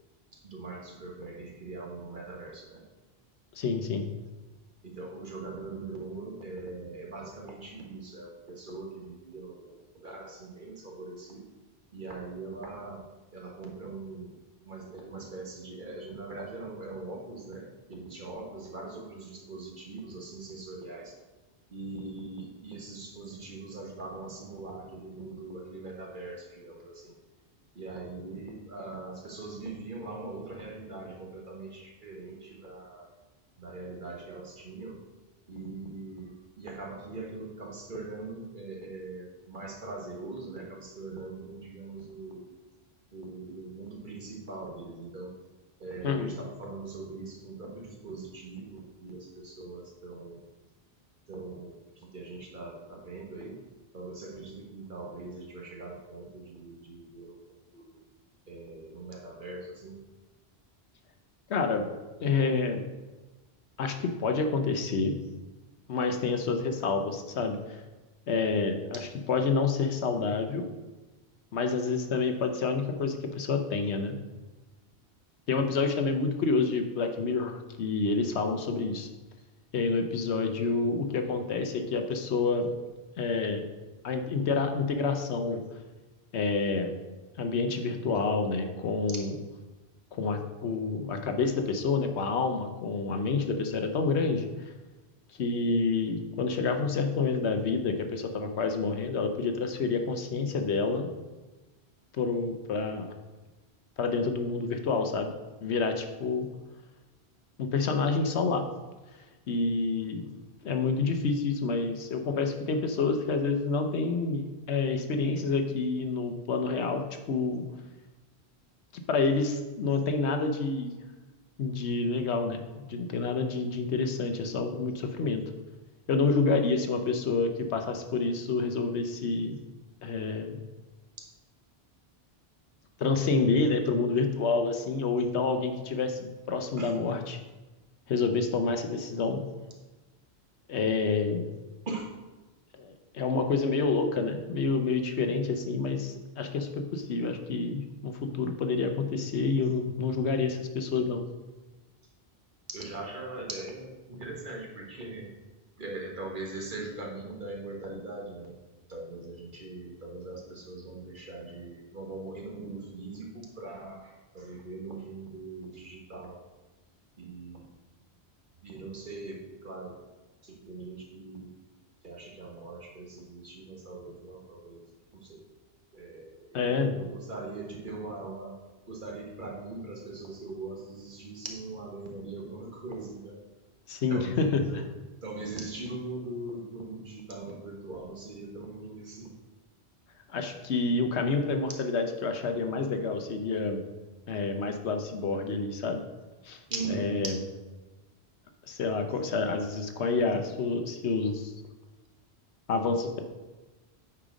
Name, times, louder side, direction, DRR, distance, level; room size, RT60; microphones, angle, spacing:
voice 1, 0.3-2.8 4.8-11.5 11.9-14.4 14.6-21.2 21.7-27.2 27.7-33.1 33.6-35.0 35.5-42.4 43.1-45.4 45.8-50.4 51.3-53.6 53.9-57.4 57.7-58.0 58.5-60.0 136.8-137.0 141.8-142.1 152.7-155.3 155.8-158.6 158.9-166.4 167.2-167.7 168.6-170.0 170.4-171.5 172.0-175.4 175.9-178.6 178.9-183.4 184.1-184.8 185.2-189.3 196.7-197.2, right 3 dB, 50° right, 0 dB, 1.5 m, -41 dB
voice 2, 3.5-4.1 46.0-46.4 61.5-61.9 62.2-62.9 63.8-65.2 65.9-67.6 68.3-69.0 69.3-70.7 71.5-74.2 75.5-79.1 79.7-82.8 83.2-83.6 84.0-85.6 86.3-87.0 87.4-89.3 90.2-94.5 95.4-101.1 102.1-103.1 104.0-105.3 105.6-106.5 107.6-108.7 109.5-110.3 110.6-117.7 118.9-120.9 121.6-125.4 126.1-129.6 130.0-130.6 133.0-137.4 138.1-139.4 140.7-141.5 142.8-151.2 176.5-176.9 183.9-184.8 190.3-193.8 194.3-196.0 196.4-196.6 197.0-197.3 198.7-201.5 202.7-203.2, left 4 dB, 90° left, 6 dB, 1.1 m, -28 dB
8.6 x 4.6 x 5.1 m, 1.2 s
omnidirectional pair, 1.1 m